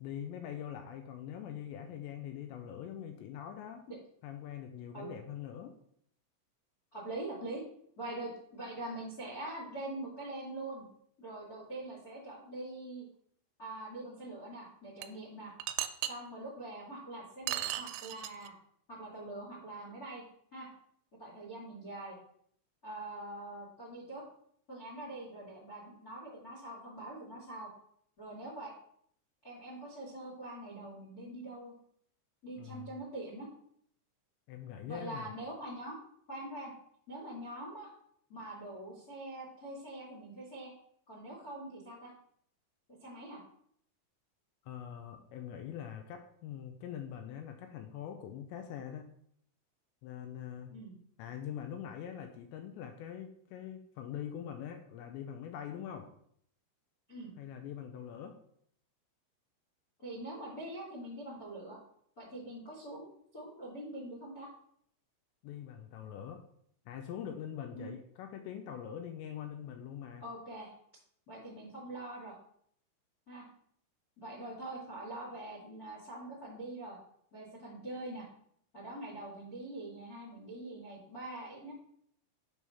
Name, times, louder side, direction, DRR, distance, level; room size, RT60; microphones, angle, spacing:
voice 1, 0.0-3.8 4.2-5.8 32.6-33.0 34.5-35.3 44.6-49.1 50.0-50.7 51.2-56.1 57.4-58.4 65.4-66.4 66.9-70.2, left 9 dB, 85° left, 6 dB, 2.5 m, -43 dB
voice 2, 6.9-7.6 8.0-10.9 11.2-13.0 13.6-15.5 16.1-18.5 18.9-20.2 20.5-20.7 21.2-22.1 22.8-24.2 24.7-27.7 28.2-28.7 29.4-31.7 32.4-33.5 34.8-36.0 36.3-36.7 37.1-37.9 38.3-40.7 41.1-42.1 42.9-43.4 50.7-50.9 57.1-57.3 60.0-61.8 62.2-64.5 67.7-67.9 70.2-70.7 71.3-72.3 73.3-73.4 74.2-77.0 77.3-78.3 78.7-81.7, right 1 dB, 65° left, -2 dB, 0.9 m, -44 dB
sound 1, 15.0-15.1 15.6-16.1 17.5-18.5, right 13 dB, 85° right, 2.9 m, -36 dB
7.1 x 4.7 x 5.6 m, 0.66 s
omnidirectional pair, 5.8 m